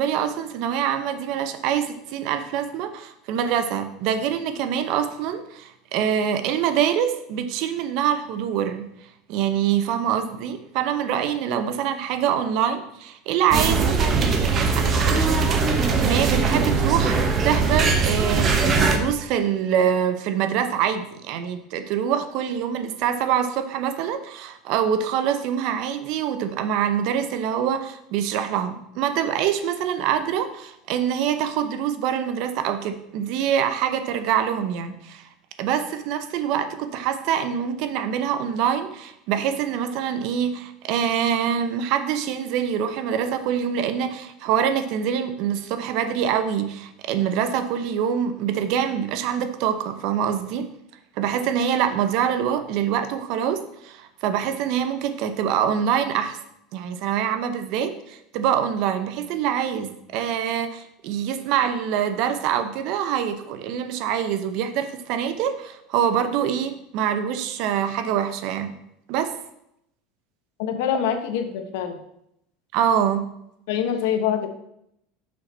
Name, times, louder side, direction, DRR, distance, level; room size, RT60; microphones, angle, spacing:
voice 1, 0.0-8.8 9.3-17.2 17.4-35.2 35.6-50.7 51.2-56.4 56.7-68.7 69.1-69.3 72.7-73.3, right 9 dB, 60° right, 9 dB, 0.7 m, -25 dB
sound 1, 13.5-19.0, right 4 dB, 30° right, 0.8 m, -21 dB
voice 2, 70.6-72.0 73.7-74.5, left 8 dB, 80° left, 7 dB, 0.9 m, -25 dB
6.3 x 5.7 x 4.2 m, 0.77 s
supercardioid pair, 150°, 0 cm